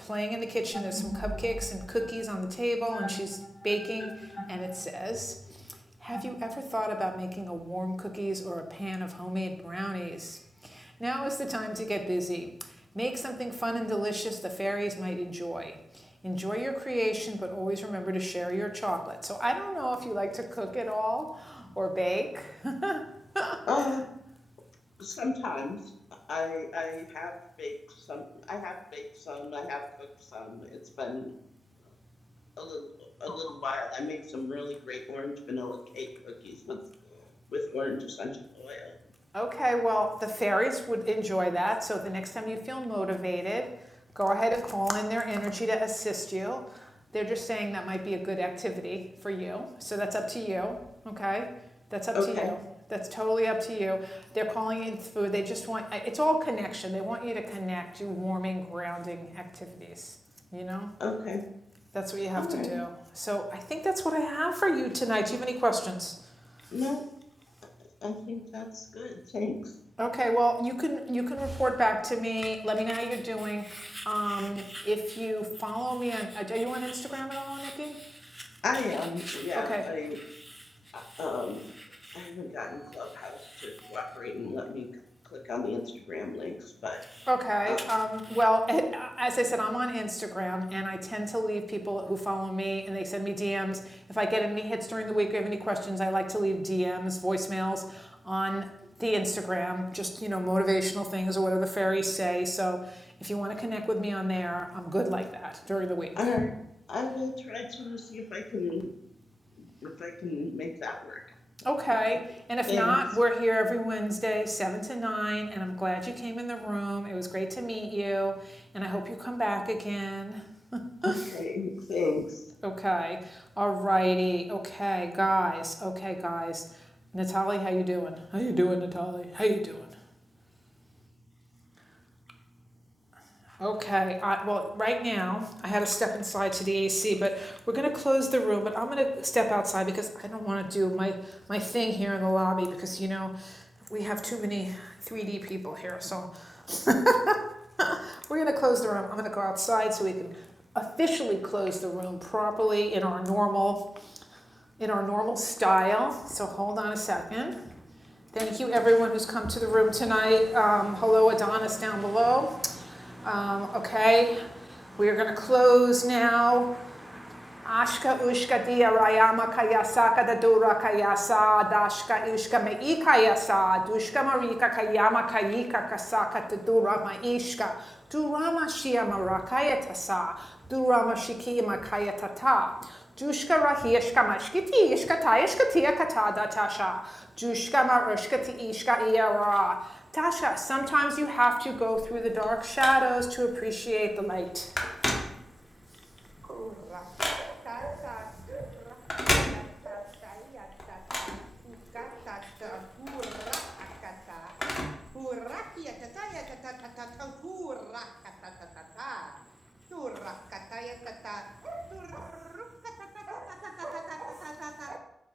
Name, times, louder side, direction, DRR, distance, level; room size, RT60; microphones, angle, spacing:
voice 1, 0.1-1.8 2.1-3.3 3.6-4.1 4.5-5.3 6.0-10.3 11.0-12.5 13.0-15.7 16.2-21.3 21.8-22.3 22.6-23.0 23.4-23.6 39.3-40.1 40.4-43.6 44.2-46.6 47.1-49.0 49.2-50.7 51.2-51.4 52.0-52.5 52.9-54.0 54.3-59.3 60.5-60.9 61.9-62.9 63.2-63.4 63.7-66.1 70.0-77.9 79.2-79.8 87.3-91.6 91.9-93.8 94.2-97.8 98.3-98.6 99.0-102.8 103.2-106.1 111.7-112.2 112.5-118.3 118.7-120.4 121.0-121.2 122.6-123.2 123.6-126.6 127.1-129.7 133.6-139.9 140.2-141.1 141.5-143.3 143.9-144.7 145.1-146.3 146.7-147.3 147.8-150.3 151.0-153.7 154.8-157.5 158.4-162.8 163.2-164.5 165.0-167.3 167.6-177.7 178.1-180.3 180.7-182.7 183.2-187.0 187.4-189.7 190.1-194.7, equal, 5° right, 4 dB, 0.5 m, -28 dB
vibraphone sequence, 0.7-6.9, equal, 65° left, 1.2 m, -41 dB
voice 2, 23.7-24.1 25.0-25.8 26.3-30.1 30.3-31.3 32.6-32.9 33.2-36.8 37.5-38.9 52.1-52.5 61.0-61.4 62.4-62.7 66.7-67.0 68.0-69.7 78.6-80.2 80.9-81.7 82.1-84.9 85.3-87.0 87.7-87.8 106.2-106.5 106.9-108.9 109.6-111.2 112.7-113.0 121.0-122.4, left 3 dB, 80° left, 3 dB, 0.4 m, -34 dB
Telephone, 192.0-193.4 193.9-194.1 194.3-195.8 196.3-197.8 199.0-200.1 200.4-202.1 202.6-205.1 205.4-205.5 206.4-206.5, left 1 dB, 35° left, 0.7 m, -33 dB
voice 3, 196.4-199.0 199.2-204.7 205.1-209.4 209.9-215.0, right 2 dB, 50° right, 4 dB, 0.6 m, -42 dB
4.5 x 2.0 x 2.9 m, 0.81 s
cardioid pair, 55°, 0 cm